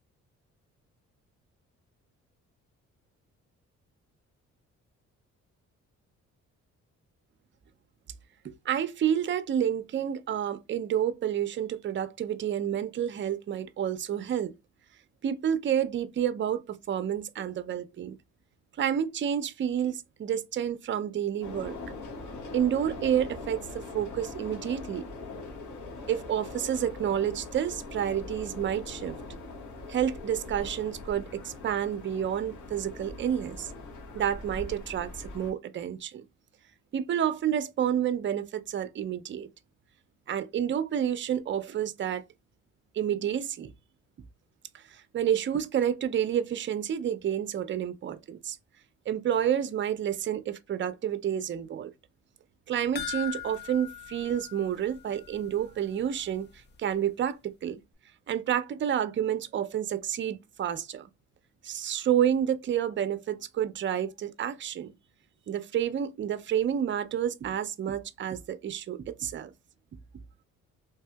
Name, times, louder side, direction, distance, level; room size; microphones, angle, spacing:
voice 1, 8.4-14.5 15.2-18.2 18.8-21.7 22.5-25.1 26.1-29.2 29.9-33.7 34.1-36.2 36.9-39.5 40.3-42.2 42.9-43.7 44.7-48.6 49.1-51.9 52.7-56.5 56.8-57.8 58.3-61.1 61.6-64.9 65.5-69.5, right 9 dB, 40° right, 0.5 m, -29 dB
sound 1, 21.4-35.5, left 3 dB, 75° left, 1.4 m, -42 dB
sound 2, 53.0-55.5 55.8-55.9 56.3-56.4, left 10 dB, 35° left, 0.6 m, -40 dB
3.3 x 2.7 x 2.2 m
cardioid pair, 90°, 30 cm